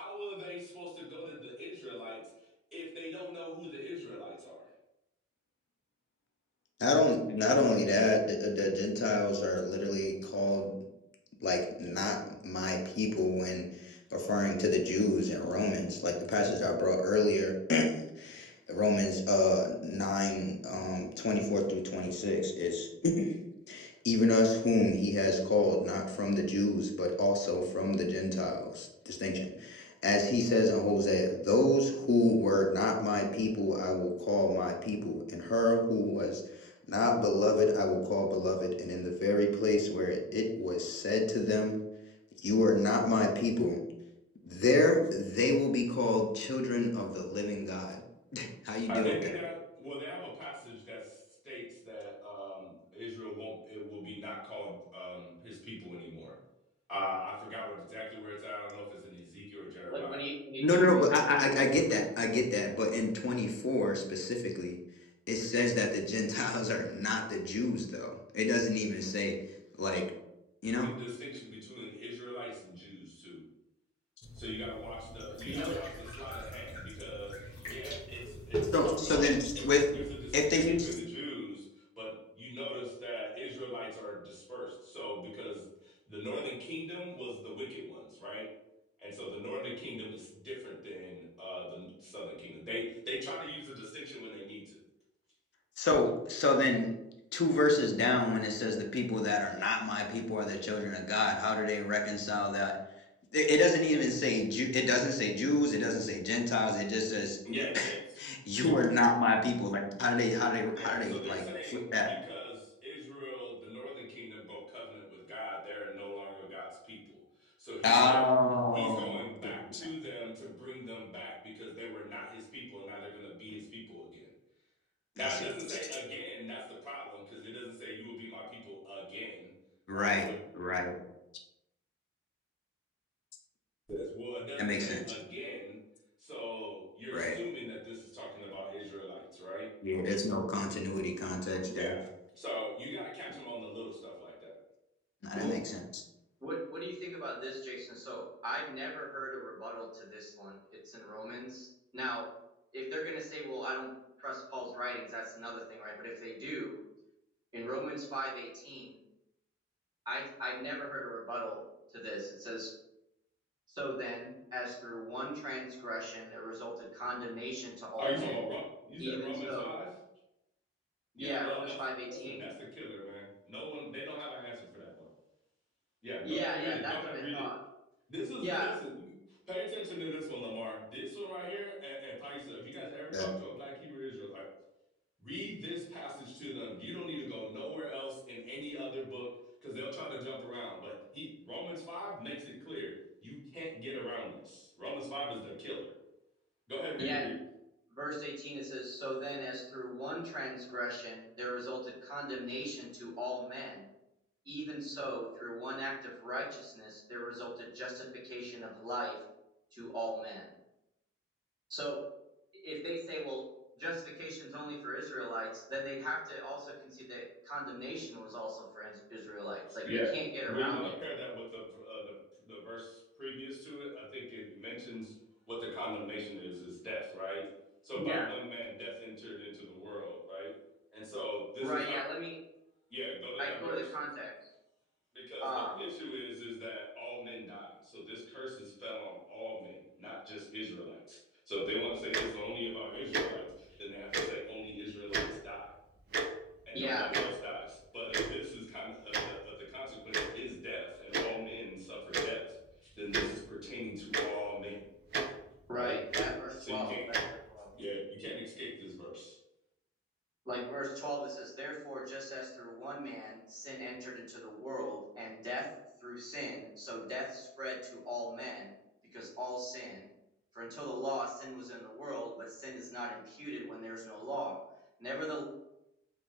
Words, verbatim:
How are they supposed to go to the Israelites if they don't know who the Israelites are? Not only, not only that, the, the Gentiles are literally called, like, not my people when referring to the Jews in Romans. Like the passage I brought earlier, Romans uh, nine, um, twenty-four through twenty-six is, even us whom he has called, not from the Jews, but also from the Gentiles. Distinction. As he says in Hosea, those who were not my people, I will call my people, and her who was not beloved, I will call beloved. And in the very place where it was said to them, you are not my people, there they will be called children of the living God. How you doing? They have, well, they have a passage that states that um, Israel won't, it will be not called um, his people anymore. Uh, I forgot what exactly where it's at. I don't know if it's in Ezekiel or Jeremiah. When he, when he, no, no, no. But I, I, I get that. I get that. But in twenty-four specifically, it says that the Gentiles are not the Jews, though. It doesn't even say, like, you know. The distinction between Israelites and Jews, too. So you gotta watch the you gotta watch the sleight of hand because yeah, it's, it's so so then with if they with the Jews, but you notice that Israelites are dispersed. So because the northern kingdom was the wicked ones, right? And so the northern kingdom is different than uh, the southern kingdom. They they try to use the distinction when they need to. So so then two verses down when it says the people that are not my people are the children of God, how do they reconcile that? It doesn't even say it doesn't say Jews, it doesn't say Gentiles, it just says yeah, you are not my people. Like how do they how do they how do they so like flip that? Because Israel, the northern kingdom, broke covenant with God, they're no longer God's people. So he's, oh. he's going back to them to bring them back because they were not his people and now they're gonna be his people again. Now it doesn't say again, that's the problem, because it doesn't say you will be my people again. Right, so, right. Well, it doesn't that makes say sense. Again, so you're right. assuming that this is talking about Israelites, right? Yeah, there's no continuity context there. Yeah. So you got to catch them on the little stuff like that. Nah, that makes sense. What What do you think about this, Jason? So I've never heard a rebuttal to this one. It's in Romans. Now, if they're going to say, well, I don't trust Paul's writings, that's another thing, right? But if they do, in Romans five eighteen, I've, I've never heard a rebuttal to this. It says, so then, as through one transgression there resulted condemnation to all. Are you men, talking about you said Romans so, five? Yeah, yeah, Romans five eighteen. That's the killer, man. No one, they don't have an answer for that one. Yeah, yeah, yeah. It. That's what I thought. It. This is yeah. Listen, pay attention to this one, Lamar. This one right here, and, and Paisa, if you guys ever yeah. talk to a Black Hebrew Israelite, read this passage to them. You don't need to go nowhere else in any other book because they'll try to jump around. But he Romans five makes it clear. You can't get around this. Romans five is the killer. Go ahead, read, yeah. read. Verse eighteen, it says, so then as through one transgression there resulted condemnation to all men, even so through one act of righteousness there resulted justification of life to all men. So if they say, well, justification is only for Israelites, then they'd have to also concede that condemnation was also for Israelites. Like yeah. you can't get around it. Compare that with the, uh, the the verse previous to it. I think it mentions what the condemnation is, is death, right? So by yeah. one man, death entered into the world, right? And so this right, is yeah. How, let me. Yeah, go to I that go verse. to the context because um, the issue is is that all men die. So this curse is fell on all men, not just Israelites. So if they want to say this is only about Israelites, then they have to say only Israelites die. And yeah. nobody else dies. But if this is kind of, uh, the, the consequence is death, and all men suffer death, then this is pertaining to all men. Right. That verse twelve. So you can't, yeah, you can't escape this verse. Like verse twelve, it says, therefore, just as through one man sin entered into the world, and death through sin, so death spread to all men, because all sinned. For until the law, sin was in the world, but sin is not imputed when there is no law. Nevertheless,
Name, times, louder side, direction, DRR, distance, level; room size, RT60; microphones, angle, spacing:
voice 1, 0.0-4.6 48.9-56.4 56.9-60.2 70.8-73.4 74.3-75.9 76.1-79.2 79.5-79.6 79.9-88.5 89.0-94.8 107.4-108.0 108.5-108.9 110.7-118.2 118.7-124.3 125.1-129.5 129.9-130.3 133.9-135.8 136.2-139.7 141.6-142.1 142.3-144.5 168.0-169.9 171.1-171.8 172.0-175.1 176.0-177.5 178.1-184.4 185.2-189.3 189.6-192.9 193.2-195.9 196.7-197.3 219.8-220.1 220.5-222.1 222.4-225.1 225.5-227.4 227.8-230.5 230.9-232.0 232.9-233.9 235.1-235.5 235.8-241.2 241.5-245.7 246.7-252.6 252.8-254.8 255.7-256.0 256.6-257.0 257.7-259.4, equal, ahead, -9 dB, 1.1 m, -42 dB
voice 2, 6.8-10.7 11.4-12.2 12.4-41.8 42.4-43.8 44.4-48.0 48.3-49.1 60.6-64.8 65.3-69.3 69.8-70.1 70.6-70.9 78.7-79.8 80.3-80.9 95.8-96.9 97.3-102.7 103.3-107.4 107.7-107.9 108.2-111.4 111.9-112.1 117.8-119.1 129.9-130.3 130.5-130.9 134.6-135.0 137.1-137.4 139.8-141.9 145.2-146.0 183.1-183.3, left 2 dB, 65° left, 3 dB, 0.5 m, -29 dB
voice 3, 59.8-61.7 75.4-75.7 145.3-145.5 146.4-150.6 150.8-152.3 152.7-153.9 154.2-156.8 157.5-159.0 160.0-161.6 161.9-162.7 163.7-168.4 169.0-169.7 171.2-172.5 176.2-177.6 178.4-178.7 197.0-197.3 197.9-203.9 204.4-209.2 209.7-210.5 211.7-212.0 212.6-213.4 213.7-219.8 220.1-220.9 227.9-228.3 231.6-232.4 233.4-234.5 235.4-235.8 246.7-247.1 255.7-257.2 257.5-257.7 260.4-265.6 266.0-268.7 269.1-270.1 270.5-274.6 275.0-275.4, equal, 25° right, -7 dB, 1.0 m, -40 dB
sound 1, 74.2-80.9, equal, 25° left, 0.8 m, -42 dB
Tick-tock, 242.1-242.2 243.1-243.2 244.1-244.2 245.1-245.3 246.1-246.2 247.1-247.2 248.1-248.3 249.1-249.2 250.1-250.2 251.1-251.2 252.1-252.2 253.1-253.3 254.1-254.2 255.1-255.2 256.1-256.3 257.1-257.2, right 4 dB, 55° right, 0.3 m, -32 dB
2.5 x 2.3 x 3.3 m, 0.86 s
head